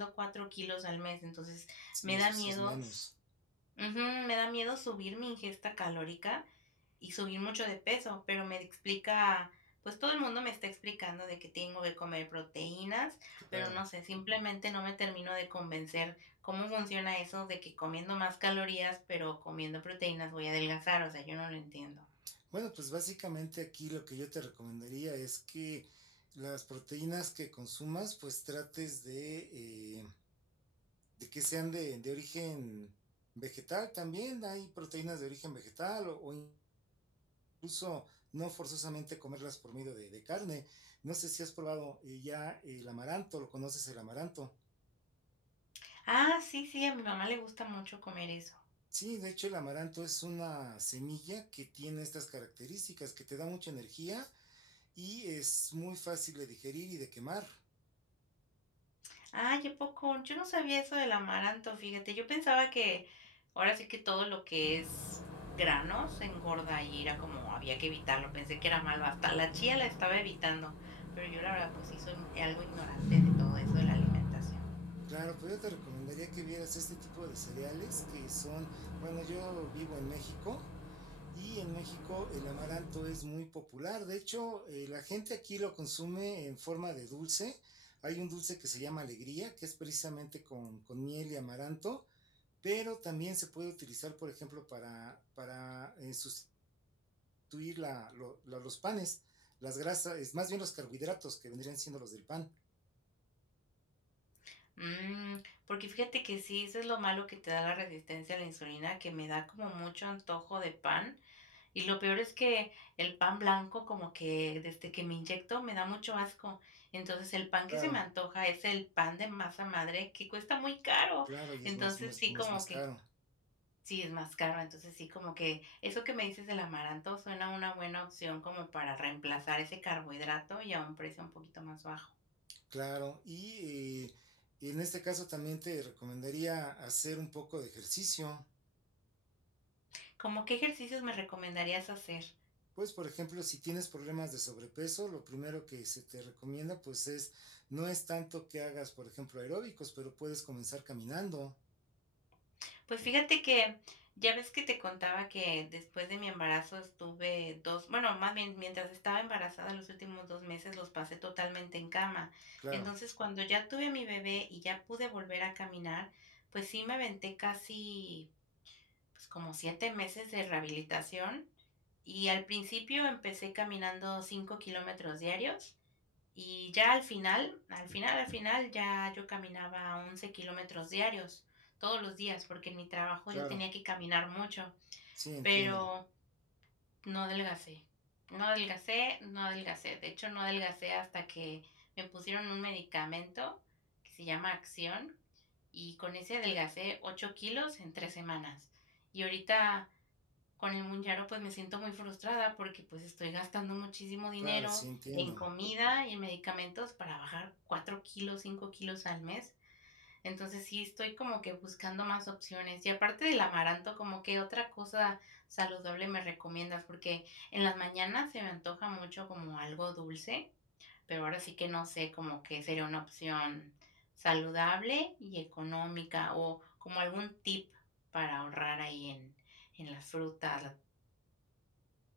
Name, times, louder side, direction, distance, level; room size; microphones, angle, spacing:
voice 1, 0.0-2.8 3.8-6.4 7.0-9.4 9.8-22.0 45.8-48.6 59.1-65.2 65.5-74.6 104.4-122.8 123.9-132.1 139.9-142.3 152.6-168.2 168.7-168.8 169.3-171.4 172.1-175.7 176.4-181.4 181.8-185.2 185.4-186.0 187.0-187.8 188.3-191.6 192.0-193.5 194.2-195.1 195.7-198.6 199.1-199.8 200.6-204.8 205.1-209.4 209.8-220.4 220.8-223.7 224.2-226.5 226.8-227.6 228.1-230.7, left 3 dB, 35° left, 1.1 m, -38 dB
voice 2, 1.9-3.1 13.4-13.8 22.2-30.1 31.2-32.9 33.4-36.6 37.6-44.5 48.9-57.6 75.1-92.3 92.6-96.4 97.5-102.5 117.7-118.0 121.3-123.0 132.7-138.4 142.8-151.5 162.6-162.9 183.3-183.7 185.2-185.8 204.4-205.4, right 3 dB, 15° right, 0.4 m, -43 dB
sound 1, 64.6-83.2, left 3 dB, 85° left, 1.5 m, -40 dB
3.7 x 3.6 x 2.7 m
head